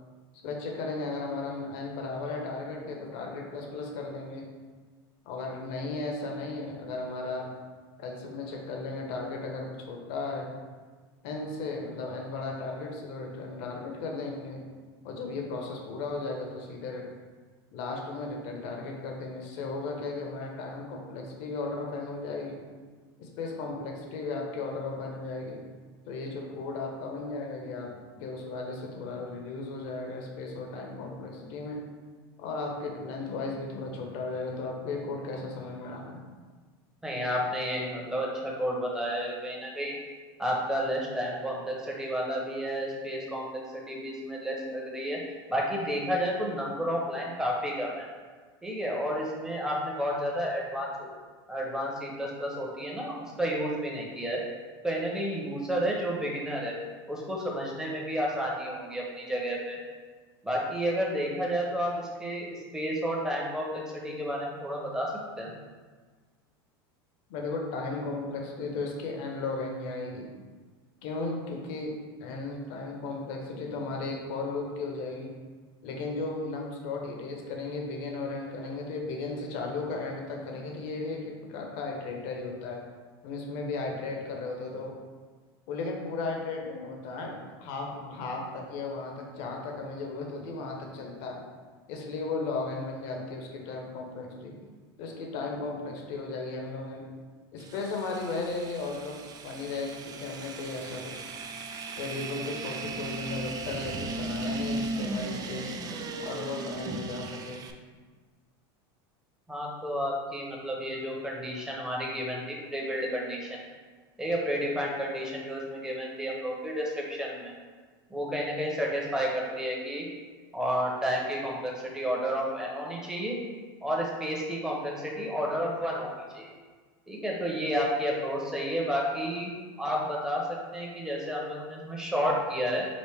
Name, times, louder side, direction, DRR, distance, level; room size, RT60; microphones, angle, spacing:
voice 1, 0.4-4.4 5.2-7.5 8.0-10.5 11.2-14.6 15.0-17.1 17.7-22.6 23.2-25.6 26.1-31.8 32.4-36.2 67.3-70.3 71.0-71.9 72.2-75.3 75.8-82.8 83.2-84.9 85.7-91.4 91.9-94.5 95.0-97.1 97.5-99.2 99.4-101.2 101.9-105.7 106.2-107.6, left 3 dB, 60° left, 1 dB, 0.9 m, -35 dB
voice 2, 37.0-39.9 40.4-45.2 45.5-48.1 48.6-51.1 51.5-54.4 54.8-56.7 57.1-59.8 60.4-62.5 62.7-65.1 65.4-65.5 109.5-113.6 114.2-117.5 118.1-120.1 120.5-123.4 123.8-126.5 127.1-132.8, equal, 5° right, -3 dB, 0.9 m, -31 dB
sound 1, 97.6-107.7, right 2 dB, 30° right, 0.4 m, -36 dB
5.1 x 2.5 x 3.4 m, 1.4 s
supercardioid pair, 110°, 13 cm